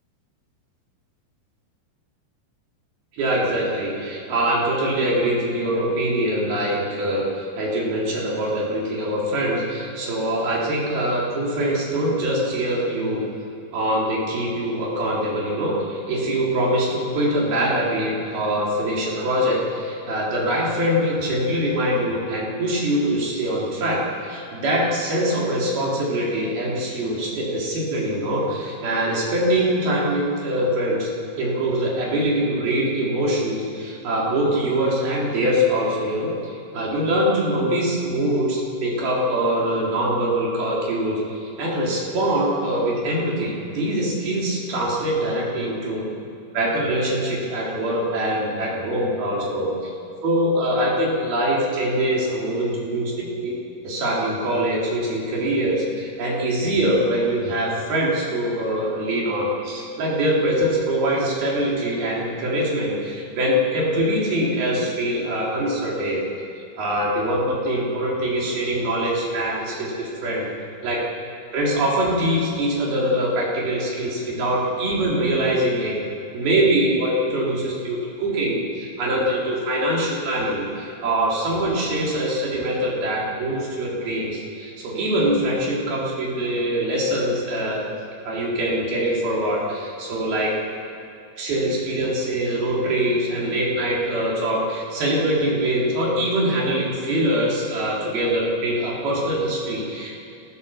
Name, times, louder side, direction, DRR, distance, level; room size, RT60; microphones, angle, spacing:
voice 1, 3.1-13.3 13.7-31.1 31.4-46.0 46.5-49.7 50.2-53.5 53.8-66.3 66.8-70.5 70.8-71.0 71.5-76.0 76.3-87.9 88.2-90.5 91.4-100.2, right 1 dB, 70° right, -4 dB, 5.1 m, -23 dB
29.0 x 16.0 x 7.0 m, 2.6 s
omnidirectional pair, 4.6 m